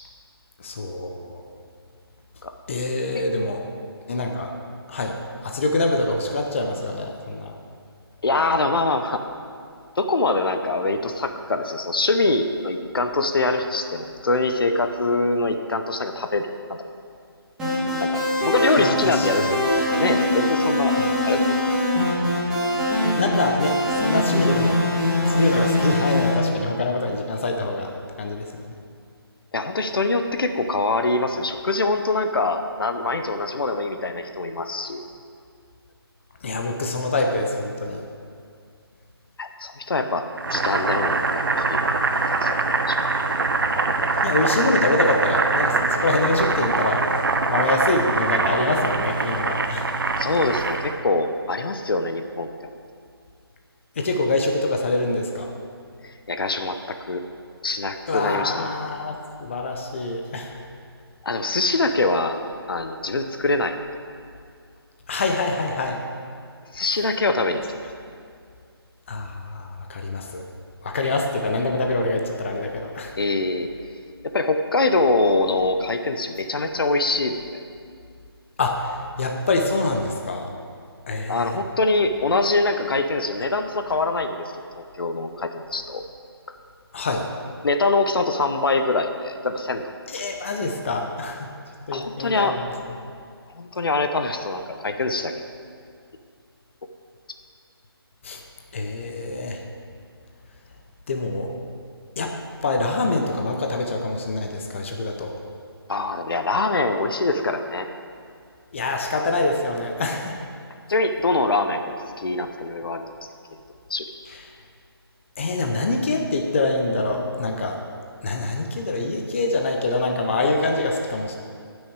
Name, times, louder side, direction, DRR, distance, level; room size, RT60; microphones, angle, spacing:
voice 1, 0.6-1.4 2.7-3.6 4.1-4.5 4.9-5.2 5.4-7.5 18.8-19.5 23.1-24.8 25.3-28.7 36.4-38.0 44.2-47.1 47.5-49.9 54.0-55.5 58.1-60.6 65.1-66.0 69.1-70.4 70.8-73.1 78.6-80.5 81.1-81.6 86.9-87.3 90.1-91.5 91.9-92.7 98.2-98.4 98.7-99.6 101.1-101.5 102.2-102.4 102.6-105.3 108.7-110.4 114.3-114.4 115.4-117.8 118.2-121.4, left 2 dB, 30° left, 3 dB, 0.7 m, -25 dB
voice 2, 8.2-9.2 10.0-16.8 18.0-21.0 21.2-21.7 29.5-35.0 39.4-40.2 40.5-41.4 41.7-41.8 42.3-42.6 42.9-43.0 43.9-44.0 50.2-52.7 56.0-57.2 57.6-58.7 61.2-62.4 62.7-63.8 66.7-67.8 73.2-73.7 74.2-77.6 81.3-86.0 87.6-89.8 91.9-92.6 93.5-95.3 105.9-107.9 110.9-113.0 113.9-114.1, left 2 dB, 60° left, 7 dB, 0.8 m, -24 dB
sound 1, 17.6-26.3, left 1 dB, 5° right, 1.7 m, -22 dB
Boiling, 40.4-51.0, right 3 dB, 55° right, 0.8 m, -23 dB
17.0 x 6.4 x 4.8 m, 2.3 s
figure-of-eight pair, 165°, 13 cm